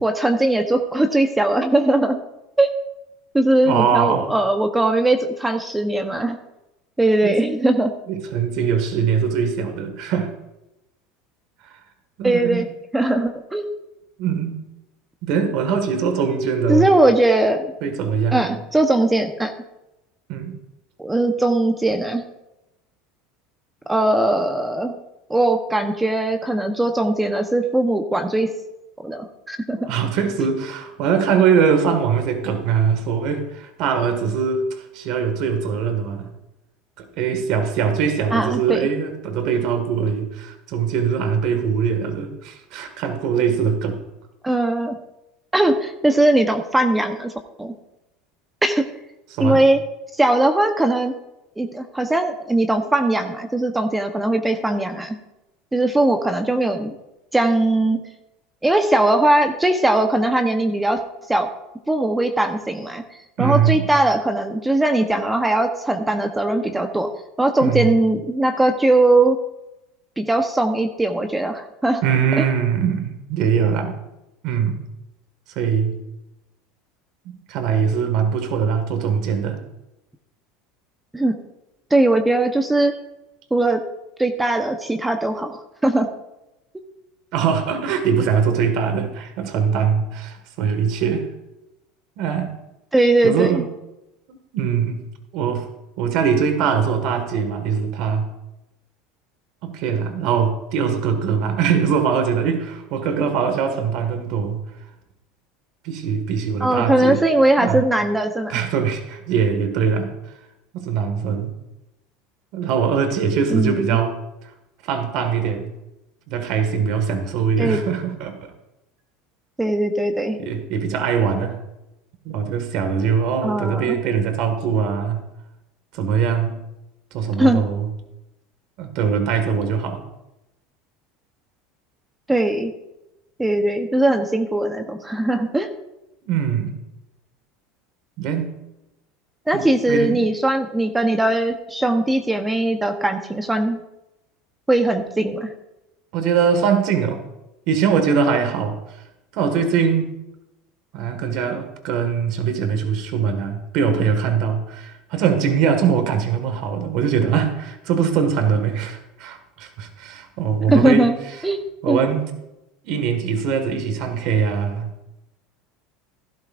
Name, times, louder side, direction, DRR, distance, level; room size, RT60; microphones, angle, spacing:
voice 1, 0.0-2.2 2.6-2.7 3.3-6.4 7.0-7.9 12.2-12.7 12.9-13.6 16.7-17.7 18.3-19.5 21.0-22.2 23.9-24.9 25.3-28.5 29.0-29.9 38.3-38.8 44.4-44.9 45.5-47.3 47.6-47.7 48.6-48.8 49.4-49.8 50.1-51.1 51.6-55.2 55.7-57.0 57.3-58.0 58.6-61.0 61.3-61.5 61.9-63.0 63.4-67.1 67.4-69.4 70.2-72.0 72.4-72.5 81.1-81.3 81.9-82.9 83.5-83.8 84.2-85.6 85.8-86.1 92.9-93.6 106.6-108.6 113.5-113.8 117.6-117.8 119.6-120.4 123.4-124.0 127.4-127.6 132.3-132.7 133.4-135.7 139.5-143.8 144.7-145.5 160.7-161.2 161.4-161.6 161.9-162.0, right 2 dB, 10° right, 6 dB, 0.9 m, -19 dB
voice 2, 3.6-4.3 7.2-7.3 8.1-10.3 12.2-12.7 14.2-14.6 15.2-16.9 17.8-18.6 20.3-20.6 29.8-36.3 37.0-44.0 49.3-49.6 63.4-63.9 67.6-67.9 72.0-74.0 74.4-74.8 75.5-76.0 77.2-79.6 87.3-91.3 92.2-92.5 93.2-93.7 94.5-95.0 95.3-95.7 96.0-98.3 99.6-104.6 105.8-107.2 107.6-107.8 108.5-110.1 110.7-111.5 112.5-114.1 114.4-114.5 114.8-115.7 116.3-118.5 120.4-121.6 122.2-125.2 125.9-126.6 127.1-127.9 128.8-130.0 136.3-136.8 138.2-138.5 139.5-140.3 146.1-147.2 147.7-148.8 149.3-150.1 150.9-161.1 161.8-162.3 162.8-164.9, right 7 dB, 60° right, 7 dB, 1.7 m, -22 dB
15.5 x 12.0 x 2.5 m, 0.93 s
supercardioid pair, 115°, 0 cm